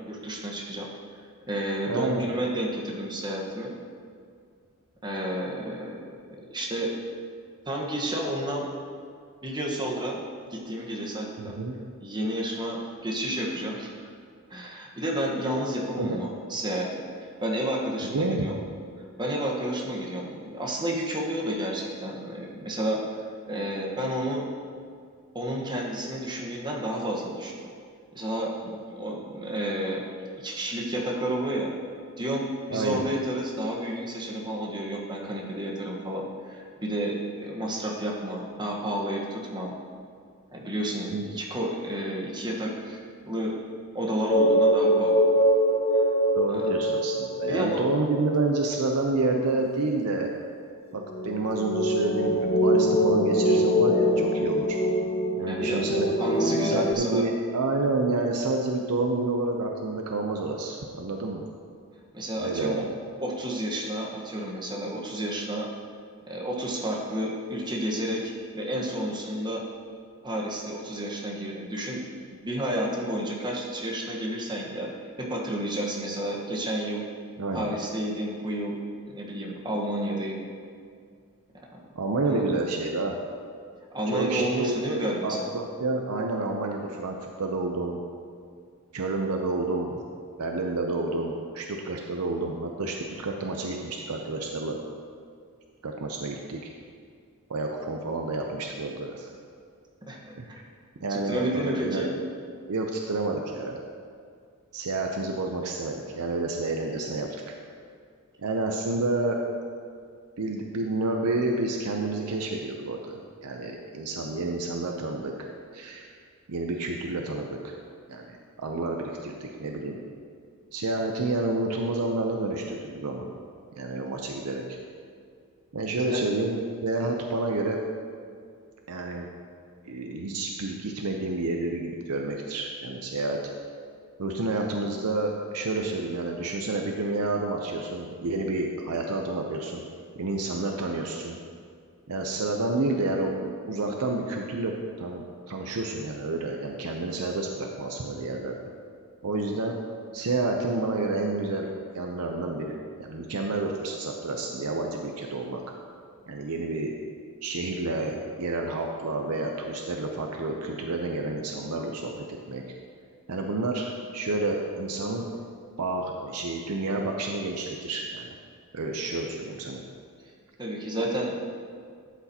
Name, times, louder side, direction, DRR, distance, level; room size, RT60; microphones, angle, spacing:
voice 1, 0.1-0.9 1.5-3.8 5.0-6.0 6.3-6.9 7.7-8.7 9.4-10.2 10.5-11.6 12.0-13.9 14.5-18.6 19.2-23.0 23.5-24.4 25.3-27.7 28.1-30.0 30.4-31.7 32.2-39.7 40.5-43.6 43.9-45.4 46.5-46.7 47.5-47.9 55.5-55.8 56.2-57.3 62.1-62.9 63.2-65.7 66.3-69.6 70.2-74.9 75.2-77.0 77.5-78.8 79.1-80.4 81.5-81.8 82.3-82.4 83.9-85.5 100.1-100.6 101.1-102.1 126.1-126.2 170.6-171.4, right 1 dB, 20° right, -2 dB, 1.2 m, -31 dB
voice 2, 1.9-2.3 11.4-11.7 16.0-16.2 18.0-18.4 32.7-33.0 41.1-41.3 46.3-50.3 50.9-54.8 55.4-56.1 56.6-61.4 62.4-62.9 77.4-77.7 82.0-83.2 84.1-84.8 85.2-88.0 88.9-90.0 90.4-94.8 95.8-96.6 97.5-99.3 100.4-100.5 101.0-102.1 102.7-103.8 104.7-107.6 108.4-109.5 110.4-115.3 115.7-116.1 116.5-117.8 118.1-120.0 120.7-123.3 123.8-124.6 125.7-127.8 128.9-129.3 129.9-133.4 134.2-139.8 140.2-141.4 142.1-148.6 149.2-149.8 150.1-151.7 151.9-155.6 156.3-156.9 157.4-162.6 163.3-165.2 165.8-168.3 168.7-169.8, right 2 dB, 85° right, 2 dB, 0.6 m, -29 dB
sound 1, 44.3-49.4 51.1-56.9, equal, 30° left, 0.4 m, -23 dB
12.0 x 8.2 x 2.9 m, 2.1 s
head